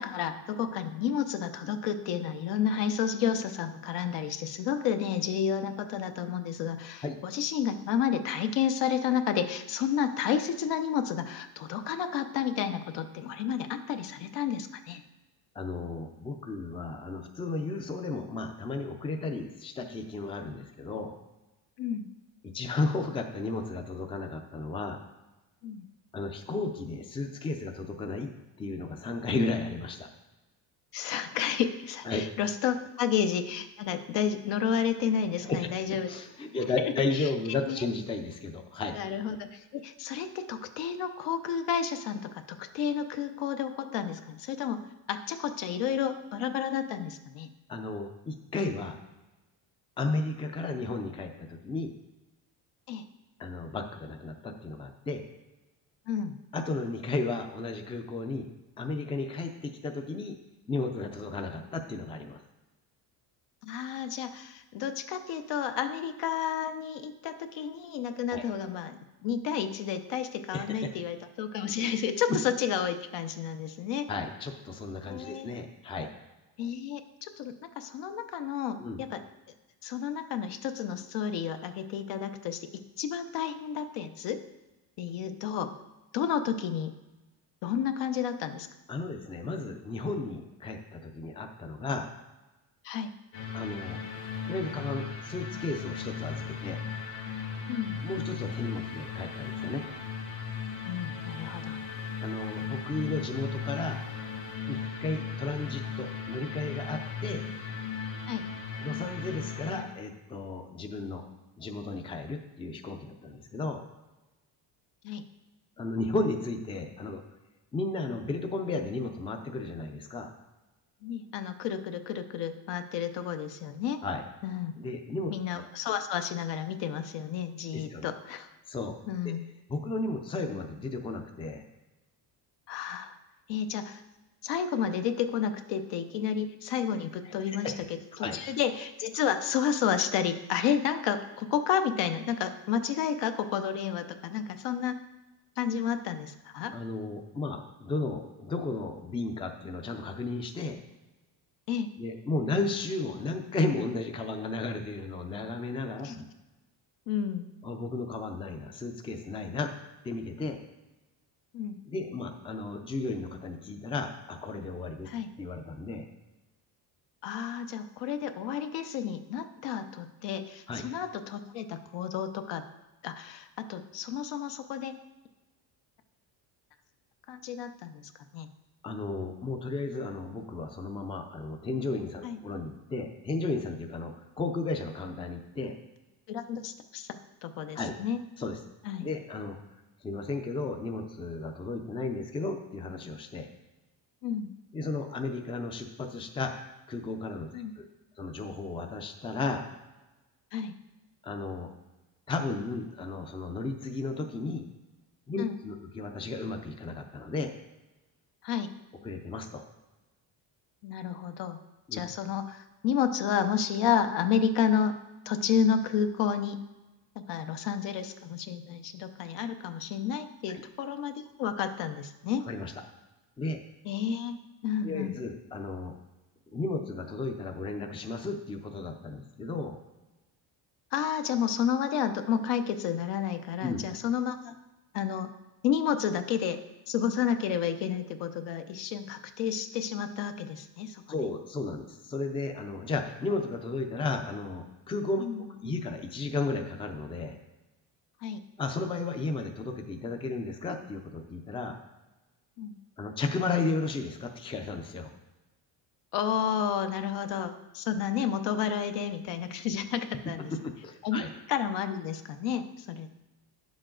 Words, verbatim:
だから、どこかに荷物が届くっていうのは、いろんな配送業者さんも絡んだりして、すごくね、重要なことだと思うんですが、はい。ご自身が今まで体験された中で、そんな大切な荷物が届かなかったみたいなことって、これまであったりされたんですかね？あの、僕は、あの、普通の郵送でも、まあ、たまに遅れたりした経験はあるんですけど、うん。一番多かった荷物が届かなかったのは、うん。あの、飛行機でスーツケースが届かないっていうのがさんかいぐらいありました。さんかい、さはい。ロストバゲージ、なんか、だい呪われてないですかね？大丈夫ですか？いや、だい大丈夫だと信じたいんですけど、はい。なるほど。え、それって特定の航空会社さんとか、特定の空港で起こったんですかね？それとも、あっちゃこっちゃいろいろバラバラだったんですかね？あの、いっかいはアメリカから日本に帰った時に、ええ。あの、バッグがなくなったっていうのがあって、うん。あとのにかいは同じ空港に、アメリカに帰ってきた時に荷物が届かなかったっていうのがあります。ああ、じゃあ、どっちかっていうと、アメリカに行った時に亡くなっはい。た方が、まあ、に対いちで大して変わんないって言われたらそうかもしれないですけど、ちょっとそっちが多いって感じなんですね。はい、ちょっとそんな感じですね。はい。ええ、ちょっとなんかその中の、やっぱ、うん。その中の一つのストーリーを挙げていただくとして、一番大変だったやつっていうと、どの時に、どんな感じだったんですか？あのですね、まず日本に帰った時にあったのが、はい。あの、とりあえずカバンスーツケースを一つ預けて、うん。もう一つは手荷物で帰ったんですよね。うん、なるほど。あの、僕の地元から一回トランジット、乗り換えがあって、はい。ロサンゼルスから、えっと、自分の地元に帰るっていう飛行機だったんですけど、はい。あの、日本に着いて、あの、みんなあの、ベルトコンベヤーで荷物回ってくるじゃないですか。ね、あの、くるくるくるくる回ってるとこですよね。はうん。い。で、荷物みんなそわそわしながら見てますよね、じーっと。ですよね。そう。ん。で、僕の荷物最後まで出てこなくて、はあ、えーじゃあ、最後まで出てこなくてっていきなり最後にぶっ飛びましたけど、途はい。中で実はそわそわしたり、あれ、なんかここかみたいな、なんか間違いか、ここの例はとか、なんかそんな感じもあったんですか？あの、まあ、どの、どこの便かっていうのをちゃんと確認して、ええ。で、もう何周も何回も同じカバンが流れているのを眺めながら、うん。あ、僕のカバンないな、スーツケースないなって見てて、うん。で、まあ、あの、従業員の方に聞いたら、あ、これで終わりですってはい。言われたんで、ああ、じゃあ、これで終わりですになった後って、はい。その後取られた行動とか、あ、あと、そもそもそこで、感じだったんですかね？あの、もうとりあえず、あの、僕はそのまま、あの、添乗員さんのはい。ところに行って、添乗員さんっていうか、あの、航空会社のカウンターに行って、グランドスタッフさんとこではい、すね。そうです。はい。で、あの、すいませんけど、荷物が届いてないんですけどっていう話をして、うん。で、そのアメリカの出発した空港からの全うん。部、その情報を渡したら、はい。あの、多分、あの、その乗り継ぎの時に、荷物うん。の受け渡しがうまくいかなかったので、はい。遅れてますと。なるほど。じゃあ、うん。その荷物はもしやアメリカの途中の空港に、だからロサンゼルスかもしれないし、どっかにあるかもしれないっていうとはい、ころまで分かったんですね。わかりました。で、ええ、うんとりあえうん。ず、あの、荷物が届いたらご連絡しますっていうことだったんですけど、ああ、じゃあもうその場ではどもう解決にならないから、じゃあうん。そのまま、あの、手荷物だけで過ごさなければいけないってことが一瞬確定してしまったわけですね、そこで。そう、そうなんです。それで、あの、じゃあ、荷物が届いたら、あの、空港まで僕、うん。家からいちじかんぐらいかかるので、はい。あ、その場合は家まで届けていただけるんですかっていうことを聞いたら、うん。あの、着払いでよろしいですかって聞かれたんですよ。おお、なるほど。そんなね、元払いでみたいな感じじゃなかったんですね。思はい。いからもあるんですかね、それ。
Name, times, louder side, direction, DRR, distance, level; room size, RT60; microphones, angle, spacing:
voice 1, 0.0-15.0 21.8-22.1 25.6-25.9 30.9-36.1 36.8-37.3 37.7-37.9 38.9-44.8 45.1-47.5 52.9-53.0 56.1-56.4 63.6-74.1 75.0-75.5 76.6-79.2 79.8-82.7 83.0-84.4 85.0-85.7 86.1-87.0 87.6-88.7 92.8-93.1 97.7-98.0 100.8-101.8 108.3-108.4 115.0-115.2 121.0-124.0 124.4-124.8 125.3-128.5 129.1-129.5 132.7-133.2 133.5-134.0 134.4-145.0 145.6-146.7 151.7-151.9 156.0-156.1 157.1-157.5 161.5-161.8 165.1-165.3 167.2-172.7 173.0-175.0 177.3-178.5 182.2-182.4 186.3-188.2 188.8-189.1 194.2-194.5 197.5-197.7 200.5-200.7 205.4-205.6 208.4-208.7 210.8-211.6 211.9-215.0 215.3-216.6 217.2-222.5 223.8-224.3 224.6-225.2 230.9-234.6 234.9-235.3 235.6-236.6 236.9-241.0 245.2-245.5 248.2-248.4 252.6-252.7 256.1-260.5 261.0-261.2 261.5-263.1, left 8 dB, 70° left, 9 dB, 0.8 m, -31 dB
voice 2, 15.6-21.2 22.4-25.0 26.1-28.3 28.6-30.1 32.1-32.3 35.5-38.9 47.7-49.0 50.0-51.9 53.4-55.2 56.5-58.5 58.8-60.4 60.7-62.4 68.3-68.5 70.5-70.9 74.1-76.1 78.8-79.0 88.9-92.1 93.5-94.0 94.5-96.8 98.0-99.8 102.2-104.0 104.7-107.5 108.8-111.3 111.6-113.8 115.8-117.2 117.7-120.3 124.0-124.2 124.8-125.7 127.7-128.1 128.7-129.0 129.2-129.3 129.7-131.6 137.5-137.8 138.2-138.4 146.7-150.8 152.0-156.2 157.6-159.7 160.0-160.6 161.9-165.1 165.4-166.1 170.7-170.8 178.8-185.8 187.7-188.0 188.4-188.6 189.0-189.6 190.0-193.5 194.7-196.6 196.9-197.8 198.2-199.7 201.2-201.7 202.3-204.6 205.3-207.5 209.0-209.6 211.9-212.0 220.5-220.6 222.5-222.7 223.4-223.6 224.8-225.9 226.5-229.8 233.6-233.8 241.1-247.4 248.6-251.8 253.0-255.1 260.4-261.3, left 3 dB, 15° left, 5 dB, 0.4 m, -34 dB
sound 1, 93.3-109.8, left 6 dB, 90° left, 1.7 m, -37 dB
9.7 x 7.1 x 3.8 m, 1.1 s
cardioid pair, 180°, 43 cm